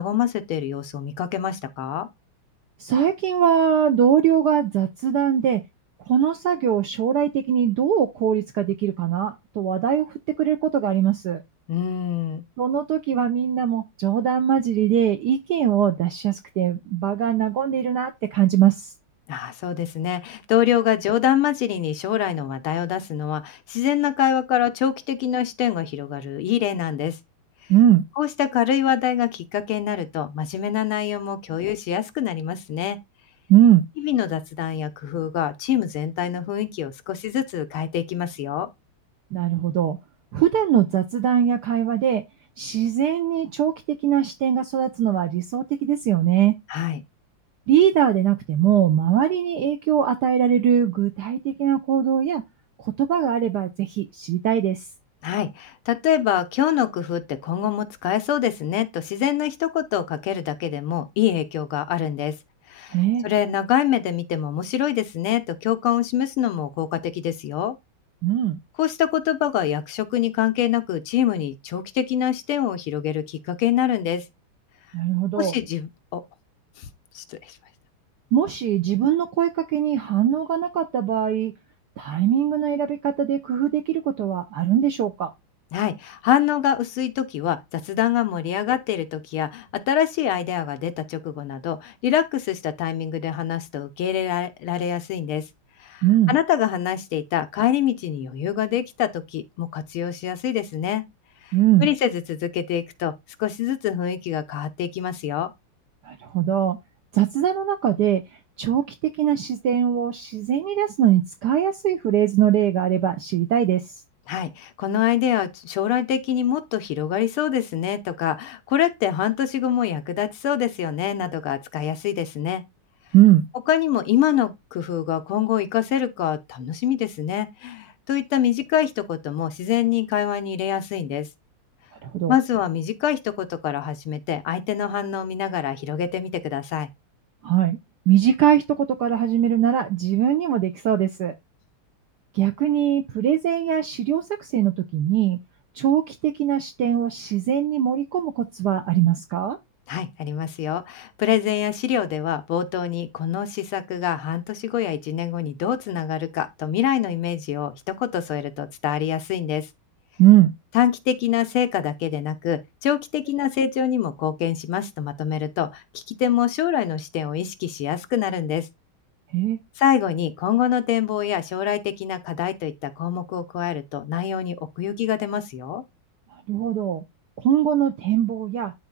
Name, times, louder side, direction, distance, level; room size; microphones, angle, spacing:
voice 1, 0.0-2.1 11.7-12.4 19.3-27.2 28.2-33.0 34.0-38.7 46.7-47.0 55.2-62.4 62.7-63.0 63.2-67.8 68.8-74.2 75.4-76.2 77.1-77.6 85.7-95.4 95.8-101.1 101.4-101.5 101.8-103.1 103.4-105.5 114.3-122.6 123.7-131.3 132.3-136.9 149.9-159.7 160.7-168.7 169.8-175.8, left 10 dB, 75° left, 1.7 m, -25 dB
voice 2, 2.8-5.6 6.1-10.1 10.4-11.4 12.6-18.9 27.7-28.0 33.5-33.8 39.3-40.0 40.3-42.2 42.6-46.5 47.7-52.4 52.8-54.9 62.9-63.3 68.2-68.6 74.9-75.6 78.3-81.5 82.0-85.3 96.0-96.4 101.5-101.9 106.0-106.8 107.1-108.2 108.6-108.8 109.2-113.8 123.1-123.5 132.0-132.3 137.4-137.8 138.1-141.3 142.3-145.4 145.7-149.6 160.2-160.5 169.3-169.6 176.5-177.0 177.4-178.7, right 10 dB, 70° right, 1.0 m, -21 dB
12.0 x 4.0 x 2.2 m
omnidirectional pair, 2.4 m